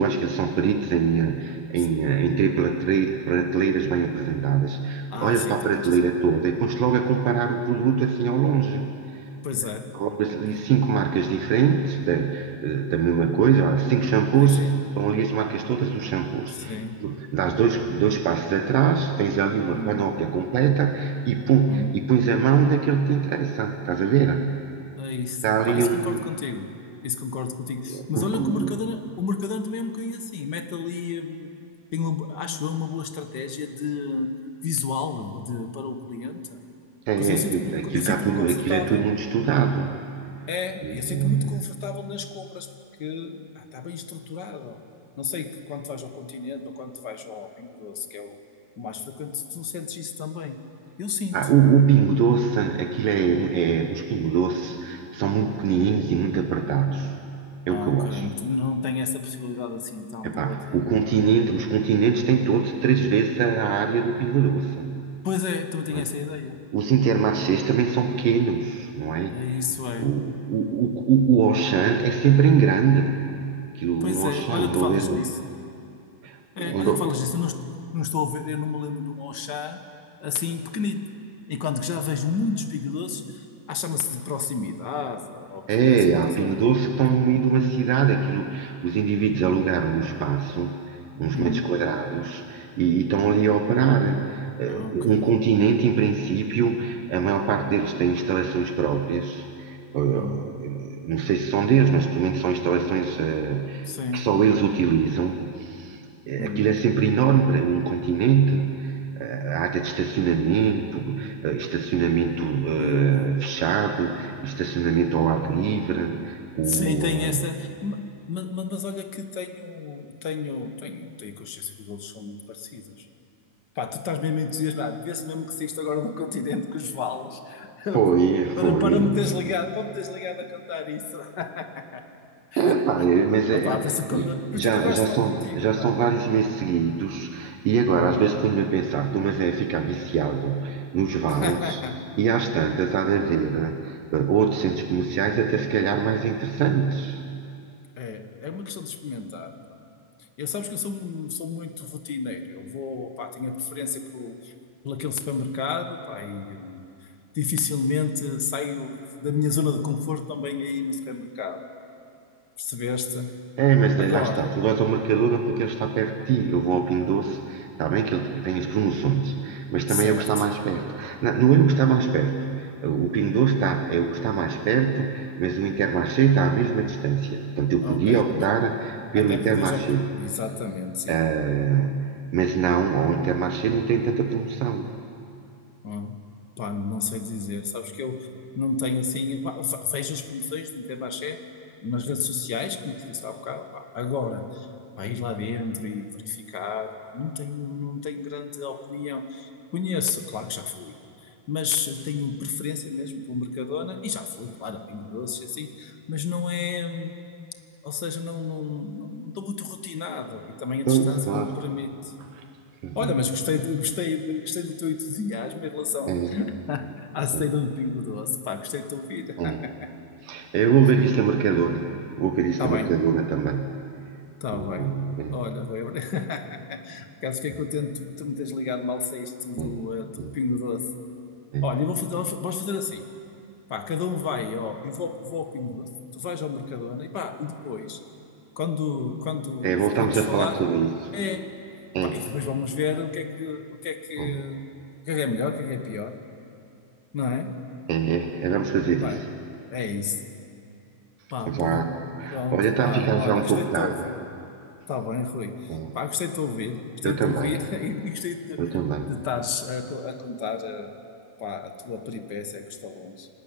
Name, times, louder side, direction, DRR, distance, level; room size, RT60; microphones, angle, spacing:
voice 1, 0.0-8.9 9.1-9.2 9.9-16.7 17.0-24.5 25.4-26.2 27.9-28.7 37.1-39.9 40.8-41.6 51.3-57.1 57.7-58.3 60.2-65.0 65.9-66.1 66.7-69.4 70.0-73.2 73.8-75.2 76.2-77.0 85.7-103.9 104.1-106.0 106.3-117.5 127.9-129.3 132.6-133.8 134.1-141.8 142.2-147.2 163.6-180.1 181.1-184.9 210.9-211.5 212.8-213.1 216.1-216.4 217.3-217.4 219.4-219.6 220.3-221.9 222.2-223.7 224.5-225.5 229.6-229.8 230.2-230.3 231.5-231.7 239.6-241.1 241.9-242.2 244.2-244.5 247.9-249.2 251.5-251.9 252.2-254.0 255.7-255.9 257.0-257.6 258.6-259.1, right 7 dB, 80° right, 6 dB, 2.8 m, -23 dB
voice 2, 5.1-5.9 9.4-9.9 14.4-14.8 16.5-17.0 19.7-20.1 21.7-22.0 25.0-26.7 27.0-31.6 31.9-34.4 34.6-36.6 37.2-39.1 40.5-42.7 43.0-44.8 45.2-48.4 48.8-50.6 51.0-51.5 55.7-55.9 57.7-61.0 65.2-66.6 69.3-70.2 74.0-75.4 76.6-77.6 77.9-79.8 80.2-81.2 81.5-86.5 91.3-91.8 94.7-95.4 100.1-100.5 103.8-104.3 106.4-106.6 112.8-113.2 116.7-123.1 123.7-128.1 128.6-132.0 132.5-132.8 133.5-136.0 137.8-138.3 141.3-142.1 148.0-149.8 150.4-154.5 154.8-156.8 157.3-161.7 162.6-163.4 164.0-164.5 169.9-170.4 177.8-178.5 179.2-181.2 185.8-186.2 186.6-188.3 188.6-191.4 191.8-194.7 195.0-201.0 201.2-207.2 207.8-212.1 212.9-219.9 220.9-221.1 222.6-223.0 224.4-225.0 225.3-230.9 231.6-233.1 233.7-238.0 238.6-240.7 241.1-241.6 242.0-244.6 245.1-246.2 247.1-247.7 249.0-249.3 249.7-250.3 251.3-252.0 252.3-254.2 254.9-258.6 259.0-261.0 261.4-263.3, left 6 dB, 65° left, 7 dB, 1.0 m, -30 dB
29.0 x 20.0 x 8.9 m, 2.6 s
omnidirectional pair, 3.9 m